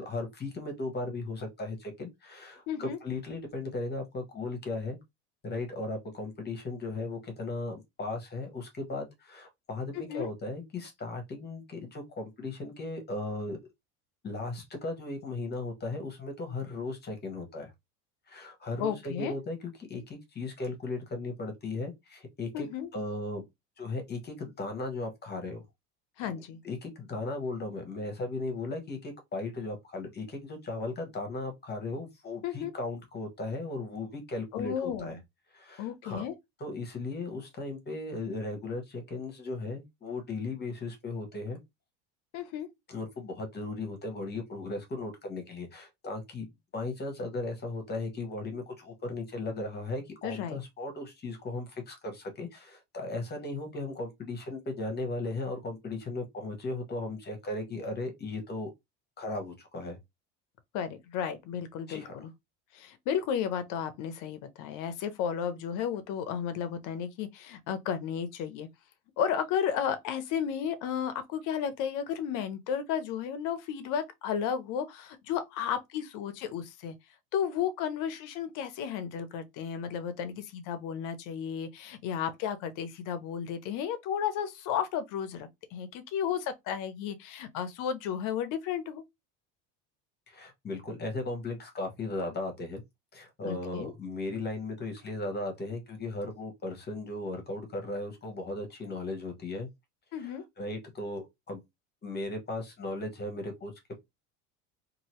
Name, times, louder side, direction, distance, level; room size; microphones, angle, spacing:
voice 1, 0.0-5.0 5.4-13.6 14.2-17.7 18.3-22.7 22.9-23.4 23.8-25.6 26.2-26.4 26.6-35.2 35.5-36.2 36.6-41.6 42.9-46.5 46.7-58.7 59.2-60.0 61.9-62.3 90.3-92.8 93.1-99.7 100.1-101.6 102.0-103.7, left 2 dB, 30° left, 1.1 m, -36 dB
voice 2, 2.7-3.0 9.9-10.3 18.8-19.3 22.5-22.9 26.2-26.6 32.4-32.7 34.5-35.2 35.8-36.3 42.3-42.7 50.2-50.6 60.7-62.3 62.7-68.7 69.2-76.9 77.3-89.0 93.4-93.9 100.1-100.4, left 8 dB, 60° left, 0.7 m, -33 dB
2.8 x 2.6 x 3.0 m
supercardioid pair, 100°, 35 cm